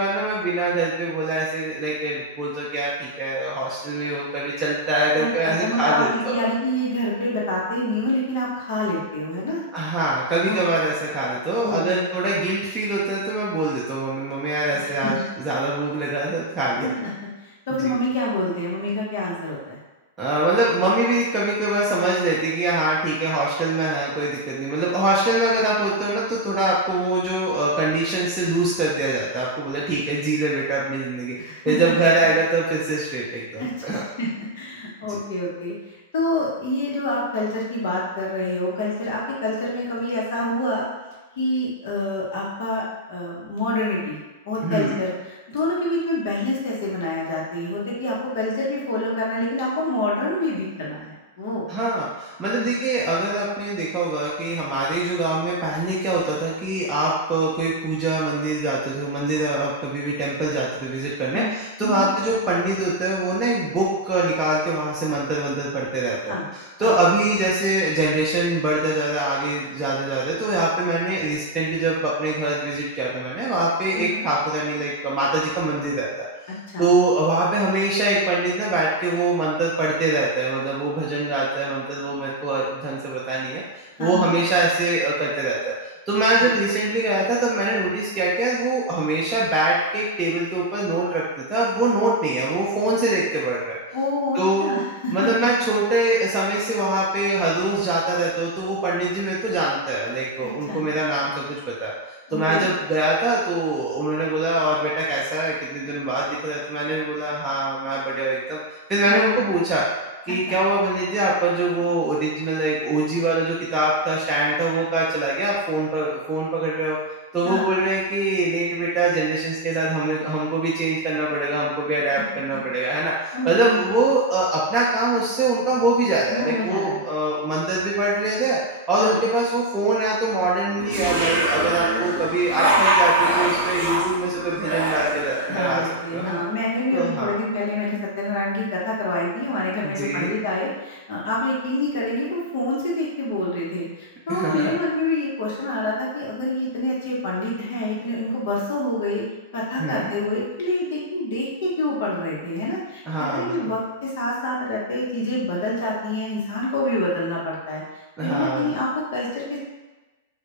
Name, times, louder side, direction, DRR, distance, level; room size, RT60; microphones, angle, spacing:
voice 1, 0.0-6.4 9.7-16.9 17.7-17.9 20.2-31.4 31.6-34.0 35.1-35.2 44.6-45.0 51.7-76.3 76.8-85.7 86.1-93.8 94.3-94.7 95.1-101.9 102.3-108.6 108.9-109.9 110.2-117.0 117.3-128.6 128.9-136.4 136.9-137.3 139.8-140.3 144.3-144.7 149.8-150.1 153.1-153.8 158.2-158.7, right 2 dB, 20° right, -7 dB, 0.5 m, -23 dB
voice 2, 5.2-9.6 10.5-10.6 11.6-12.1 14.7-15.2 16.8-17.1 17.7-19.8 31.4-31.8 33.6-35.7 36.1-40.8 41.4-44.2 44.4-51.6 52.6-52.7 61.3-61.5 61.8-62.1 66.3-66.5 66.8-66.9 74.0-74.3 76.5-76.9 84.0-84.3 86.2-86.5 93.9-95.3 100.4-100.9 102.3-102.7 109.1-109.4 110.5-110.6 117.4-117.7 123.3-123.8 126.3-127.0 129.0-129.2 135.5-149.3 149.5-153.0 153.3-157.8 158.2-159.6, left 1 dB, 65° left, -4 dB, 0.8 m, -26 dB
sound 1, 130.8-136.3, right 2 dB, 65° right, 0.7 m, -23 dB
2.2 x 2.0 x 2.9 m, 1.2 s
hypercardioid pair, 120°, 0 cm